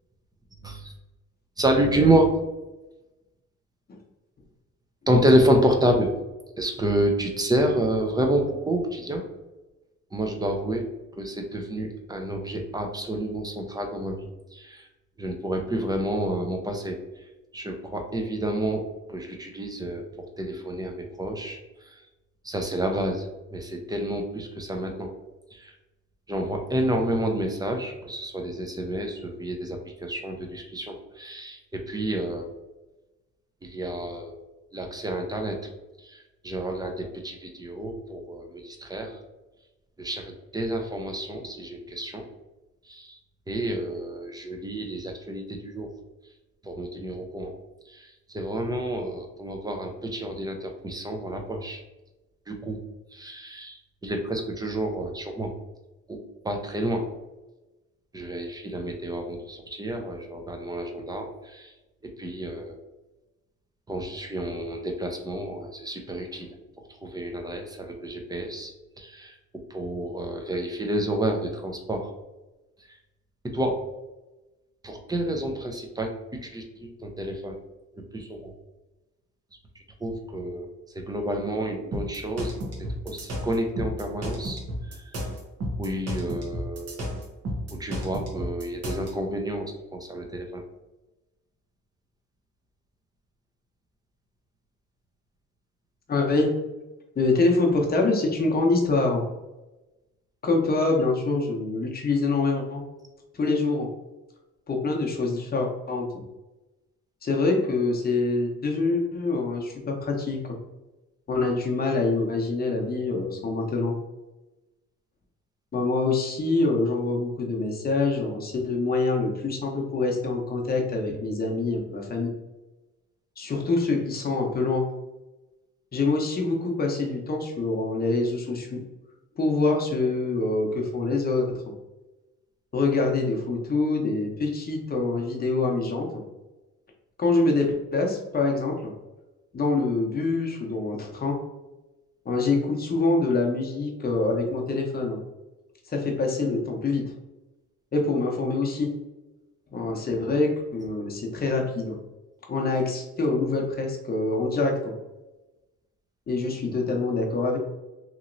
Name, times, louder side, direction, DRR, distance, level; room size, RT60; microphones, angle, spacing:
voice 1, 0.6-0.9 1.6-2.3 5.1-6.1 6.6-9.2 10.1-10.9 11.2-14.9 15.2-17.3 17.5-18.8 19.1-22.0 22.4-25.1 25.5-25.7 26.3-31.6 31.9-32.5 33.6-34.4 34.7-35.6 36.0-39.2 40.0-42.3 42.8-43.2 43.5-45.9 46.6-47.5 47.9-51.8 52.5-52.8 53.1-55.5 56.1-57.1 58.1-61.7 62.2-62.8 63.9-66.5 67.0-68.7 69.0-69.4 69.7-72.1 72.9-73.0 73.5-73.7 74.8-76.1 76.4-77.6 78.1-78.5 80.0-80.7 80.9-82.5 83.0-84.6 84.9-85.1 85.8-87.0 87.7-90.6, right 1 dB, 15° right, 3 dB, 0.5 m, -29 dB
sound 1, 81.9-89.1, equal, 55° right, 1.0 m, -32 dB
voice 2, 96.1-96.5 97.2-99.2 100.4-102.8 103.3-103.9 104.7-106.1 107.2-110.4 111.3-113.9 115.7-122.3 123.4-124.8 125.9-128.8 129.4-131.5 132.7-136.1 137.2-137.6 137.9-138.7 139.5-141.3 142.2-145.2 145.9-147.0 147.9-148.9 149.7-151.9 152.5-154.9 156.3-157.6, left 3 dB, 30° left, 1 dB, 0.8 m, -25 dB
3.0 x 2.7 x 2.6 m, 1.0 s
cardioid pair, 90°, 30 cm